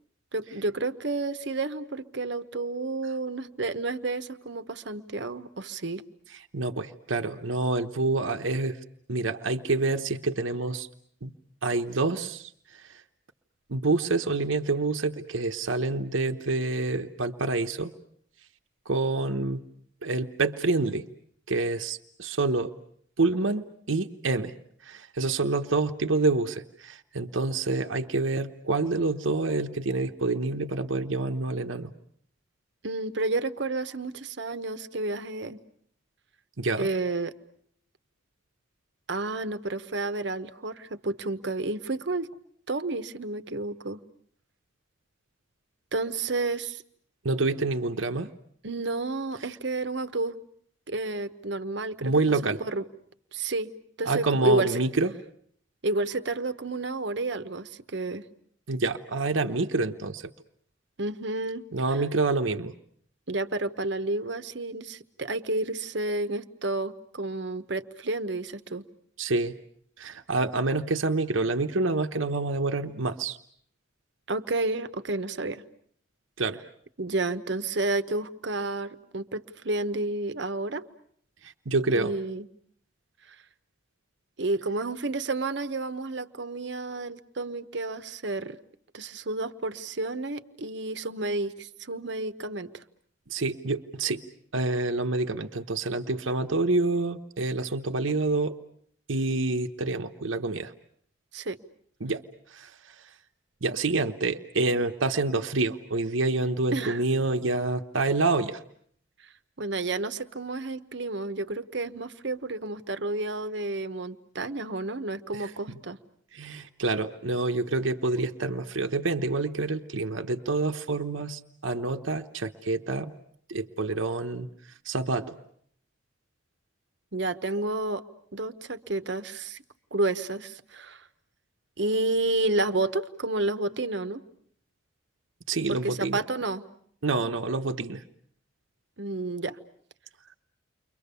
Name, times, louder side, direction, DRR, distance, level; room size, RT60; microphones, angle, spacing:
voice 1, 0.3-6.0 32.8-35.6 36.8-37.3 39.1-42.3 42.7-44.0 45.9-46.8 48.6-50.4 50.9-52.8 53.3-53.7 54.0-54.8 55.8-58.2 61.0-61.7 63.3-68.8 74.3-75.6 77.0-80.8 81.9-82.5 83.3-83.4 84.4-88.6 88.9-92.8 101.3-101.6 106.7-107.0 109.6-116.0 127.1-128.0 128.3-129.6 129.9-131.1 131.8-134.2 135.7-136.6 139.0-139.6, right 2 dB, 65° right, 11 dB, 1.1 m, -30 dB
voice 2, 6.5-8.8 9.1-10.9 11.2-11.3 11.6-13.0 13.7-17.9 18.9-19.6 20.0-21.1 21.5-22.7 23.2-24.5 24.8-31.9 36.6-36.9 47.2-48.3 52.0-52.6 54.0-55.1 58.7-60.3 61.7-62.7 69.2-69.5 70.0-73.4 76.4-76.6 81.4-82.1 93.3-94.2 94.5-98.5 99.1-100.7 102.0-102.2 102.5-103.1 103.6-108.6 115.3-115.8 116.3-123.1 123.5-124.5 124.8-125.4 135.5-136.2 137.0-138.0, right 3 dB, 90° right, 5 dB, 1.0 m, -27 dB
29.5 x 24.0 x 6.9 m, 0.63 s
head